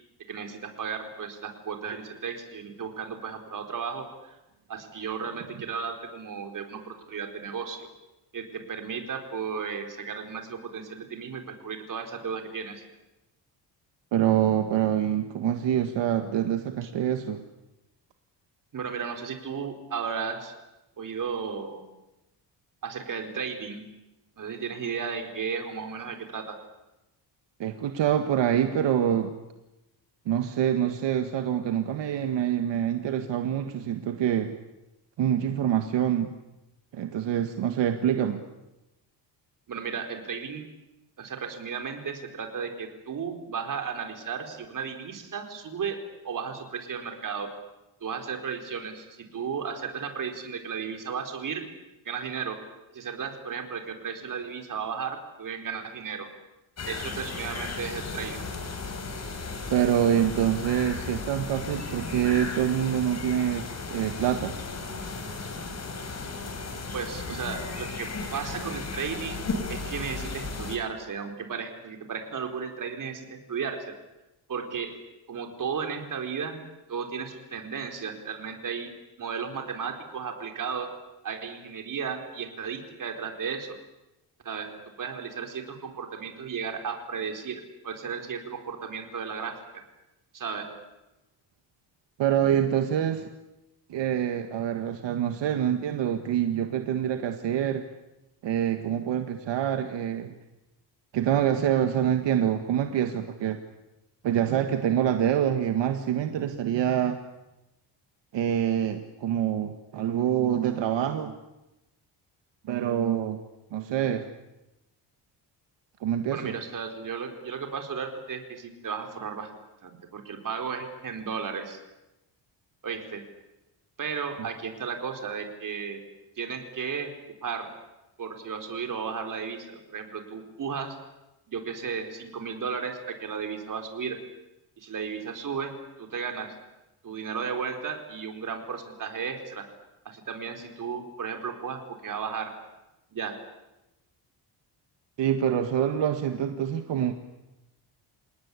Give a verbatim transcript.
de que necesitas pagar pues las cuotas en Cetex y viniste buscando pues apurado trabajo, así que yo realmente quiero darte como de una oportunidad de negocio que te permita pues sacar el máximo potencial de ti mismo y pues cubrir todas esas deudas que tienes. Pero, pero, ¿y cómo así? O sea, ¿de dónde sacaste eso? Bueno, mira, no sé si tú habrás oído acerca del trading, no sé si tienes idea de qué es o más o menos de qué trata. He escuchado por ahí, pero no sé, no sé, o sea, como que nunca me, me, me ha interesado mucho, siento que es mucha información, entonces, no sé, explícame. Bueno, mira, el trading, o sea, resumidamente se trata de que tú vas a analizar si una divisa sube o baja su precio del mercado. Tú vas a hacer predicciones. Si tú acertas la predicción de que la divisa va a subir, ganas dinero. Si acertas, por ejemplo, de que el precio de la divisa va a bajar, tú ganas dinero. Eso resumidamente es el trading. Pero entonces, si es tan fácil, ¿por qué todo el mundo no tiene eh, plata? Pues, o sea, lo que pasa con el trading es que necesita estudiarse, aunque parezca, que te parezca una locura, el trading necesita estudiarse, porque como todo en esta vida, todo tiene sus tendencias, realmente hay modelos matemáticos aplicados, hay ingeniería y estadística detrás de eso, ¿sabes? Tú puedes analizar ciertos comportamientos y llegar a predecir cuál será el cierto comportamiento de la gráfica, ¿sabes? Pero y entonces, eh, a ver, o sea, no sé, no entiendo, ¿qué, yo qué tendría que hacer? Eh, ¿cómo puedo empezar? Eh, ¿qué tengo que hacer? O sea, no entiendo, ¿cómo empiezo? Porque pues ya sabes que tengo las deudas y demás, sí me interesaría eh, como algo de trabajo, pero no sé, ¿cómo Bueno, empiezo? mira, o sea, yo lo, yo lo que puedo asegurarte es que sí te vas a forrar bastante, porque el pago es en dólares, ¿oíste? Pero aquí está la cosa de que tienes que fijar por si va a subir o va a bajar la divisa. Por ejemplo, tú pujas, yo qué sé, cinco mil dólares a que la divisa va a subir. Y si la divisa sube, tú te ganas tu dinero de vuelta y un gran porcentaje extra. Así también si tú, por ejemplo, pujas porque va a bajar. Ya. Sí, pero solo lo siento entonces como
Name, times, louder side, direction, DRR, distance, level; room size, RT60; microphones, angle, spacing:
voice 1, 0.3-4.4 4.7-7.9 8.3-12.8 16.8-16.9 18.7-20.5 21.0-21.8 22.8-23.9 24.4-26.5 39.7-40.7 41.2-47.5 48.0-51.6 52.0-52.6 52.9-56.3 56.8-58.5 64.2-64.3 66.9-69.4 69.7-73.9 74.5-75.0 75.3-76.6 76.9-80.9 81.2-83.8 84.4-89.6 90.3-90.7 116.3-119.5 119.8-121.8 122.8-123.2 124.0-126.0 126.4-127.1 127.4-127.7 128.2-131.0 131.5-134.2 134.8-135.7 136.0-136.5 137.0-139.6 140.0-142.5 143.1-143.4, right 6 dB, 45° right, 4 dB, 4.5 m, -34 dB
voice 2, 14.1-17.4 27.6-29.4 30.3-34.6 35.2-36.3 36.9-38.4 59.7-64.5 92.2-93.3 93.9-97.8 98.4-100.3 101.1-103.6 104.2-107.2 108.3-111.4 112.7-113.4 113.7-114.3 116.0-116.6 145.2-147.1, right 10 dB, 80° right, 6 dB, 1.9 m, -26 dB
sound 1, 56.8-70.8, left 4 dB, 35° left, 4.2 m, -35 dB
28.0 x 19.0 x 9.9 m, 0.97 s
cardioid pair, 145°, 43 cm